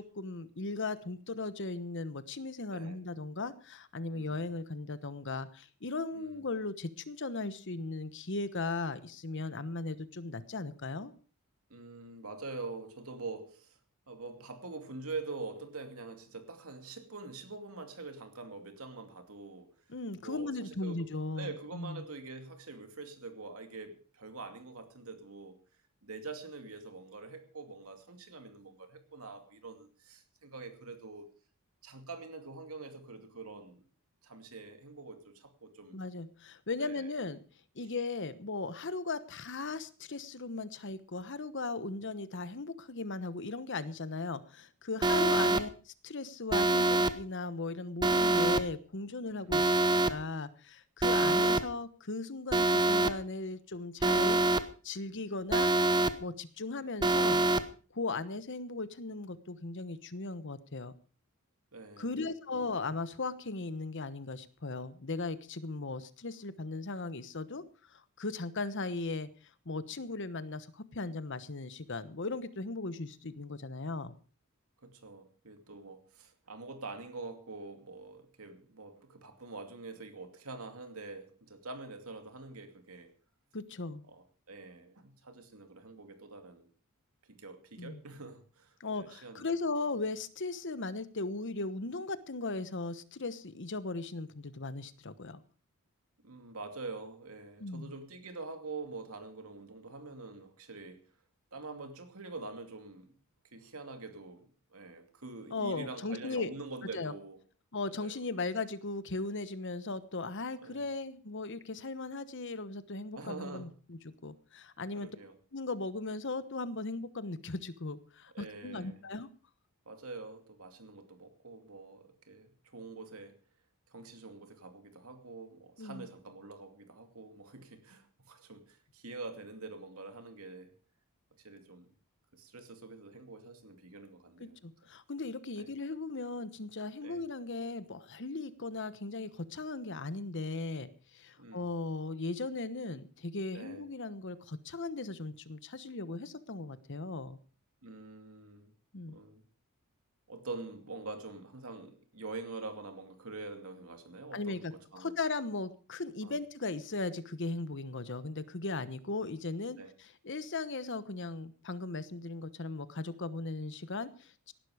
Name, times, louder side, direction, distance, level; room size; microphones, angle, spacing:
voice 1, 0.0-11.1 19.9-22.0 35.9-37.4 37.7-49.7 50.1-55.7 56.2-57.4 57.9-61.0 62.0-69.3 69.6-74.2 83.5-84.0 87.8-88.0 88.8-95.4 97.6-97.9 105.5-106.5 106.9-107.1 107.7-115.1 115.5-119.3 125.8-126.1 134.4-147.4 148.9-149.2 154.3-164.5, left 3 dB, 55° left, 1.1 m, -37 dB
voice 2, 4.1-4.5 6.1-6.4 11.7-13.8 14.1-19.7 20.2-21.1 21.4-25.6 26.0-31.3 31.8-33.9 34.2-36.0 36.8-37.1 49.3-49.6 61.7-62.2 74.8-83.1 84.1-86.7 87.3-89.4 96.2-101.0 101.5-103.1 103.5-107.4 108.0-108.2 110.6-110.9 113.1-113.7 115.0-115.4 118.3-119.0 119.9-123.4 123.9-130.7 131.4-131.9 132.3-134.6 135.6-135.7 137.0-137.3 141.4-141.7 143.5-143.8 147.8-148.7 149.1-149.4 150.3-155.1 156.2-156.4 159.8-159.9, right 3 dB, 75° right, 2.6 m, -45 dB
Alarm, 45.0-45.6 46.5-47.1 48.0-48.6 49.5-50.1 51.0-51.6 52.5-53.1 54.0-54.6 55.5-56.1 57.0-57.6, right 2 dB, 20° right, 0.8 m, -25 dB
18.0 x 11.5 x 5.0 m
head